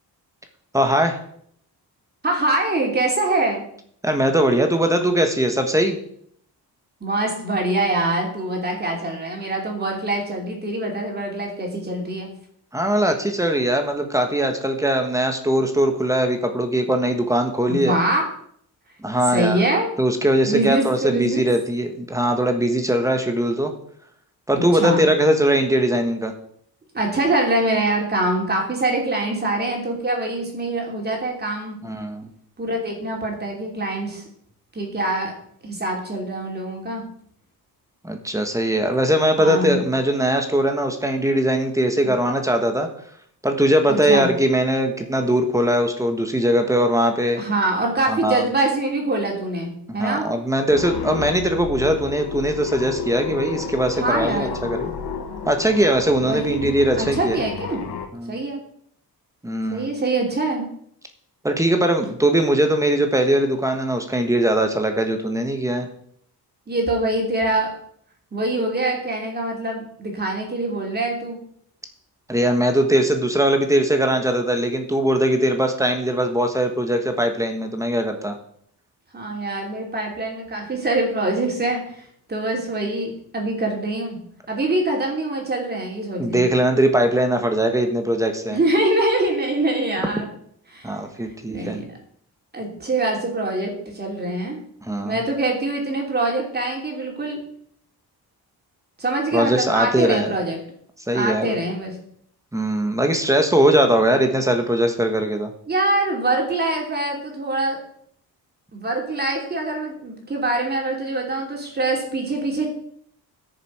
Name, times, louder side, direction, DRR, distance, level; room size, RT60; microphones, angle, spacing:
voice 1, 0.7-1.2 4.0-6.0 12.7-17.9 19.0-19.6 20.0-23.7 24.5-26.3 31.8-32.3 38.0-42.9 43.4-47.4 48.1-48.5 49.9-54.9 55.5-57.4 58.1-58.4 59.4-59.9 61.4-65.9 72.3-78.3 86.2-88.6 90.8-91.8 94.8-95.2 99.3-100.3 101.1-101.6 102.5-105.5, right 1 dB, 10° right, 5 dB, 1.2 m, -20 dB
voice 2, 2.2-3.6 7.0-12.3 17.7-18.3 19.3-19.9 20.5-21.4 24.7-25.0 26.9-31.8 32.6-34.2 34.7-35.3 35.6-37.0 39.4-39.8 42.0-42.2 43.9-44.3 47.4-50.2 54.0-54.5 56.3-56.7 57.0-57.8 58.3-58.6 59.7-60.6 66.7-67.7 68.3-71.4 79.1-84.2 84.5-86.4 88.5-90.3 90.7-90.9 91.5-91.8 92.5-94.6 95.0-97.4 99.0-100.6 101.1-101.9 105.7-107.8 108.7-112.7, right 2 dB, 25° right, 0 dB, 3.1 m, -24 dB
sound 1, 50.7-58.1, left 7 dB, 75° left, 1.5 m, -31 dB
14.5 x 6.8 x 4.8 m, 0.67 s
wide cardioid pair, 160°, 39 cm